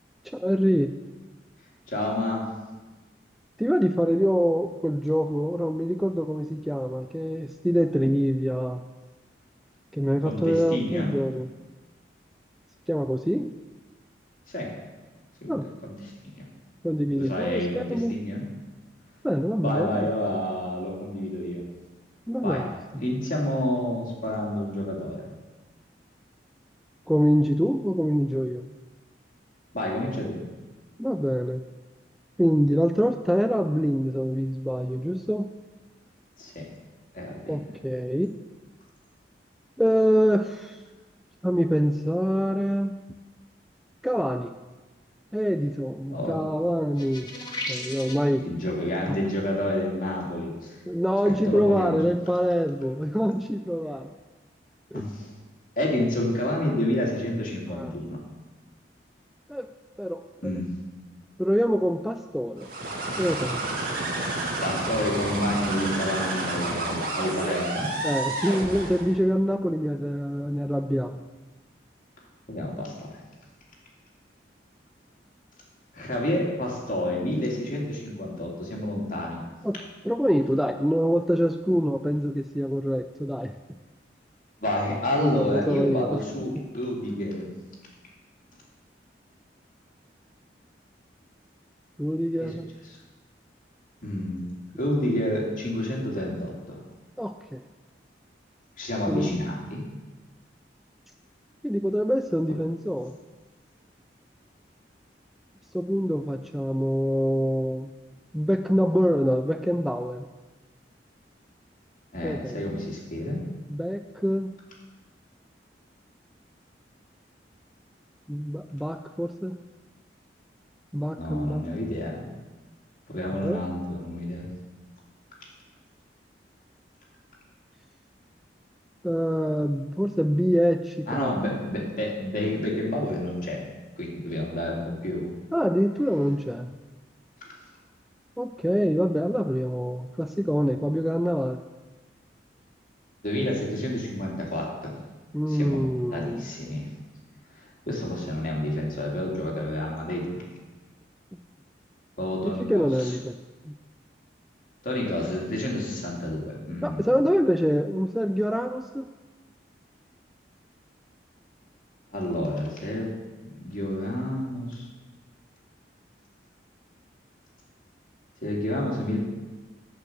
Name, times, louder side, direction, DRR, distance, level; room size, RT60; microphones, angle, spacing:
voice 1, 0.2-0.9 3.6-8.8 9.9-11.5 12.9-13.5 15.5-15.7 16.8-18.2 19.2-20.1 22.3-22.7 27.1-28.6 31.0-31.6 32.4-35.5 37.5-38.3 39.8-40.8 41.4-42.9 44.0-44.5 45.3-47.3 47.7-48.5 49.1-49.2 50.9-54.1 54.9-55.0 57.7-57.9 59.5-59.7 60.0-60.2 61.4-62.7 63.2-63.6 68.0-71.2 79.6-79.8 80.0-83.5 85.2-86.2 86.6-86.7 92.0-92.7 97.2-97.6 99.1-99.3 101.6-103.1 105.7-107.9 108.3-110.3 112.2-112.6 113.7-114.6 118.3-119.6 120.9-121.7 123.4-123.6 129.0-131.3 135.5-136.7 138.4-141.6 145.3-146.4 152.4-153.4 153.7-153.8 156.8-159.1, equal, ahead, 6 dB, 0.3 m, -25 dB
voice 2, 1.9-2.4 10.2-11.1 14.5-14.7 15.4-15.9 16.3-16.5 17.2-18.4 19.6-21.6 22.4-22.6 22.9-25.3 29.7-30.4 36.4-36.7 37.1-37.6 46.1-46.3 48.3-50.8 51.2-52.0 54.9-55.3 55.8-58.2 60.4-60.7 64.6-67.9 72.5-73.2 75.9-79.4 84.6-87.5 92.4-92.5 94.0-94.4 94.8-96.8 98.8-99.8 112.1-113.4 121.2-122.2 123.1-124.5 131.1-133.6 134.0-135.3 143.2-144.9 145.5-146.9 147.5-150.4 152.2-153.1 154.8-157.0 162.1-163.1 163.4-164.9 168.4-169.2, left 1 dB, 50° left, -2 dB, 2.6 m, -29 dB
sound 1, 47.0-48.3, left 1 dB, 25° left, 1.6 m, -34 dB
sound 2, 62.6-69.1, right 2 dB, 55° right, 2.4 m, -30 dB
11.5 x 5.6 x 7.7 m, 1.2 s
head